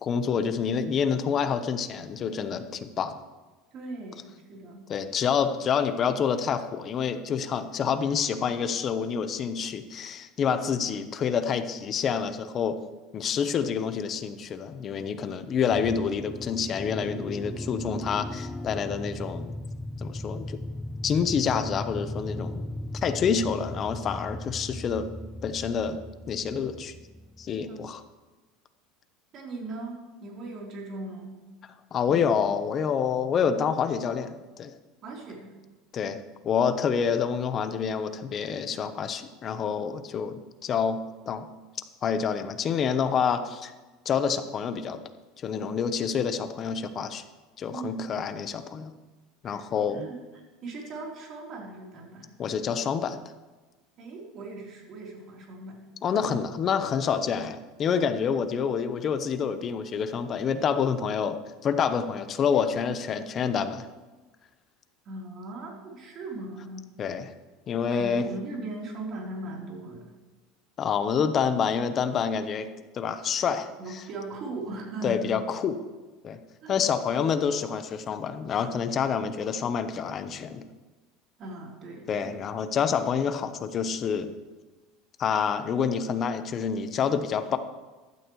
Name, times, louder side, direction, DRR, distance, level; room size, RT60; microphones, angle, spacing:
voice 1, 0.0-3.2 4.9-12.8 13.1-19.5 20.0-20.6 21.0-22.6 22.9-25.1 25.4-26.0 26.3-26.9 27.4-28.0 31.9-34.7 35.9-36.2 36.4-41.0 41.3-41.5 42.0-43.7 44.0-45.0 45.4-47.2 47.6-48.9 49.4-50.1 52.4-53.2 56.0-63.9 67.0-67.3 67.7-68.2 70.8-74.0 75.0-75.8 76.2-76.4 76.7-80.6 82.1-84.3 85.2-87.6, left 7 dB, 35° left, 10 dB, 1.0 m, -27 dB
voice 2, 3.7-4.9 27.6-27.8 29.3-31.4 32.1-32.5 35.0-35.6 47.7-48.1 49.4-49.6 49.9-50.2 50.6-52.4 54.0-55.8 65.1-66.9 67.8-70.1 73.8-75.4 76.6-76.7 81.4-82.4, right 2 dB, 45° right, -1 dB, 3.8 m, -39 dB
sound 1, 15.6-27.9, left 1 dB, 5° left, 0.6 m, -37 dB
15.5 x 12.5 x 3.2 m, 1.2 s
supercardioid pair, 125°, 0 cm